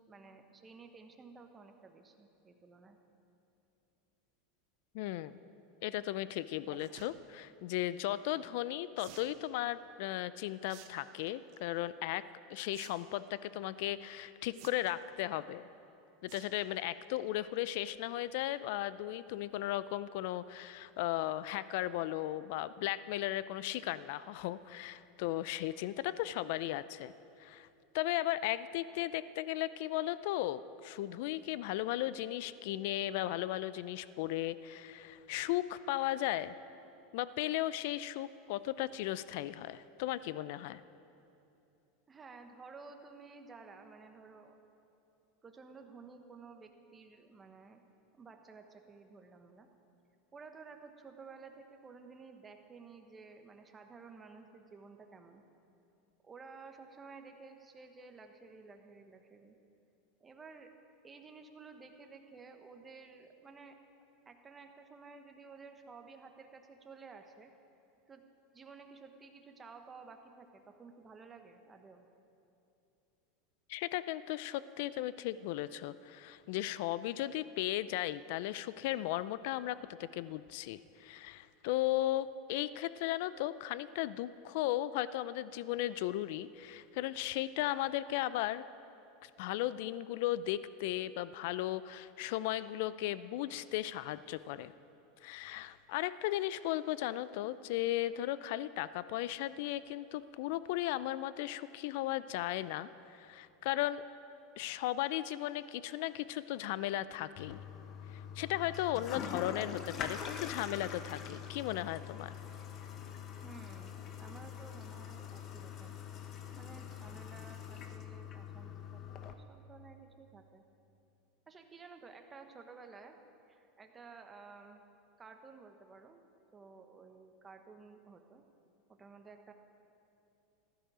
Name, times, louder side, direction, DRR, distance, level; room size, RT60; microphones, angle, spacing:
voice 1, 0.0-3.0 42.1-44.5 45.4-47.8 48.1-49.7 50.3-55.4 56.2-59.6 60.2-60.7 61.0-63.8 64.3-67.5 68.1-68.2 68.5-72.1 113.4-116.0 116.5-120.6 121.5-123.2 123.4-124.8 125.2-126.2 126.5-128.4 128.9-129.5, right 4 dB, 20° right, 5 dB, 1.1 m, -54 dB
voice 2, 4.9-5.4 5.8-12.2 12.5-15.7 16.2-27.1 27.4-27.7 27.9-36.6 37.1-40.8 73.7-88.6 89.2-94.7 95.2-104.0 104.6-107.6 108.4-112.3, left 14 dB, 65° left, 16 dB, 0.4 m, -36 dB
sound 1, 6.7-7.1 9.0-9.3 10.6-10.9 11.3-11.6 12.7-12.9 13.2-13.3 14.5-15.0 16.3-16.5 16.9-17.2 17.5-17.6 17.8-17.9, right 13 dB, 60° right, 0.9 m, -53 dB
Toilet flush, 107.4-119.3, left 7 dB, 35° left, 0.9 m, -44 dB
15.0 x 12.0 x 5.0 m, 2.8 s
supercardioid pair, 135°, 0 cm